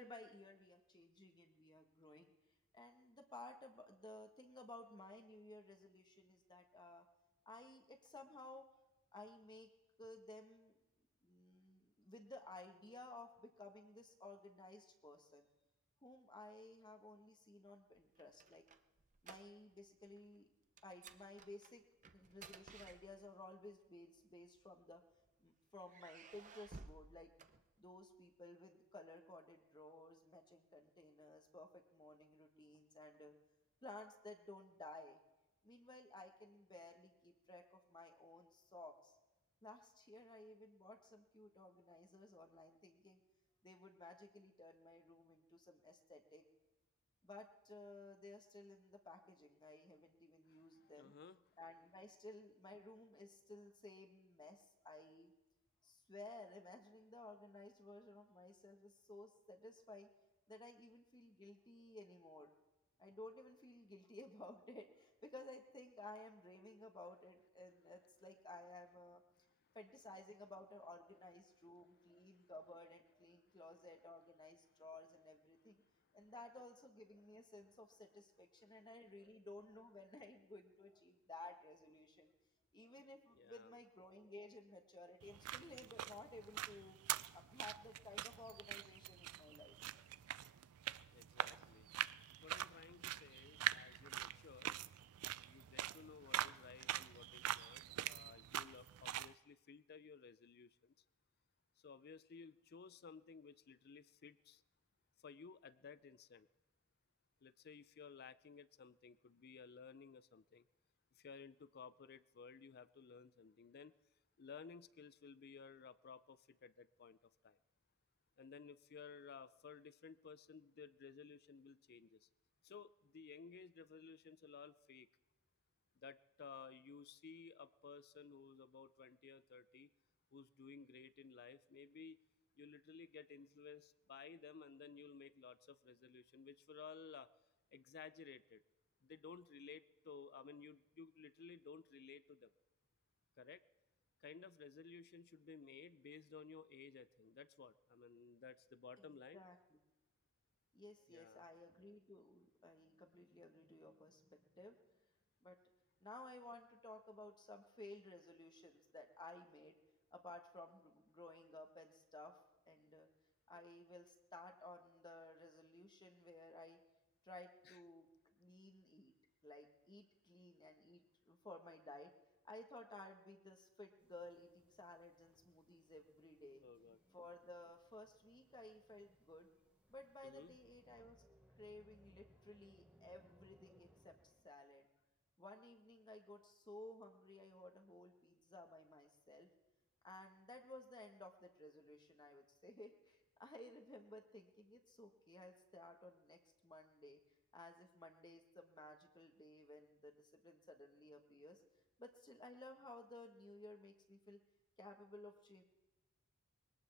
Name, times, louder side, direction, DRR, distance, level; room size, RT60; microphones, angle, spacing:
voice 1, 0.0-2.3 2.7-7.0 7.5-8.7 9.1-9.7 10.0-10.8 11.2-15.5 16.0-18.7 19.2-20.5 20.8-21.8 22.1-25.0 25.4-27.3 27.8-33.3 33.8-35.2 35.6-39.1 39.6-43.2 43.6-46.4 47.2-51.1 51.6-55.3 55.8-60.1 60.5-62.5 63.0-69.2 69.7-75.8 76.1-82.3 82.7-87.0 87.3-90.1 149.0-149.1 149.3-149.6 150.7-154.8 155.4-155.6 156.0-159.8 160.1-163.1 163.5-166.8 167.2-168.1 168.4-169.1 169.4-172.1 172.4-176.6 177.1-179.5 179.9-181.2 181.6-184.2 184.4-184.9 185.4-189.5 190.0-197.2 197.5-201.6 202.0-204.4 204.8-205.6, left 2 dB, 20° left, 5 dB, 1.3 m, -57 dB
sound 1, 18.0-19.9 20.1-20.4 20.8-23.6 24.4-25.3 25.9-28.2, right 4 dB, 35° right, 0.7 m, -59 dB
voice 2, 51.0-51.6 72.4-72.5 76.1-76.2 83.3-83.8 91.1-91.9 92.4-94.8 95.4-101.0 101.8-104.6 105.2-106.5 107.4-110.7 111.1-114.0 114.4-117.6 118.4-122.3 122.6-125.1 126.0-129.9 130.3-132.2 132.6-137.3 137.7-138.6 139.0-142.5 143.4-143.6 144.2-149.4 151.1-151.4 167.6-167.8 176.6-177.0 180.2-180.6, left 5 dB, 45° left, 17 dB, 0.5 m, -57 dB
sound 2, 85.2-99.3, right 11 dB, 85° right, 0.4 m, -45 dB
sound 3, 174.0-184.5, equal, 5° right, 1.0 m, -72 dB
22.5 x 18.0 x 3.5 m, 1.0 s
head